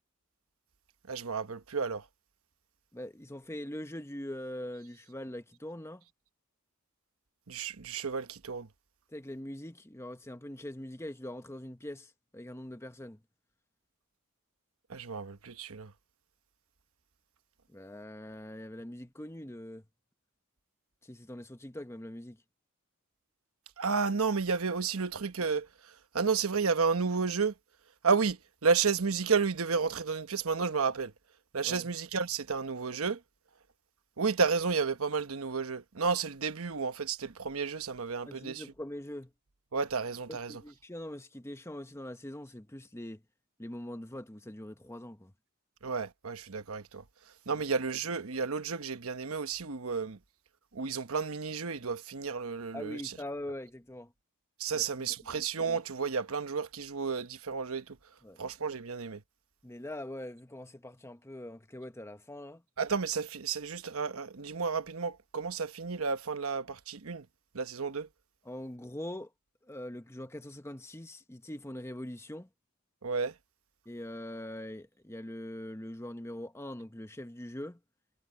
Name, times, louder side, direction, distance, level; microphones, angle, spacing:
voice 1, 1.1-2.0 7.5-8.7 14.9-15.9 23.8-25.7 26.1-27.5 28.0-31.1 31.5-33.2 34.2-38.6 39.7-40.6 45.8-47.0 47.5-50.2 50.7-53.2 54.6-58.0 58.4-59.2 62.8-67.2 67.5-68.1 73.0-73.3, right 5 dB, 70° right, 1.0 m, -32 dB
voice 2, 2.9-6.0 9.1-13.2 17.7-19.8 21.0-22.4 31.6-31.9 38.3-39.3 40.3-43.2 43.6-45.3 47.5-47.6 52.7-54.1 54.7-55.4 58.2-58.4 59.6-62.6 68.4-69.3 69.7-72.5 73.9-77.8, left 1 dB, 10° left, 1.0 m, -42 dB
head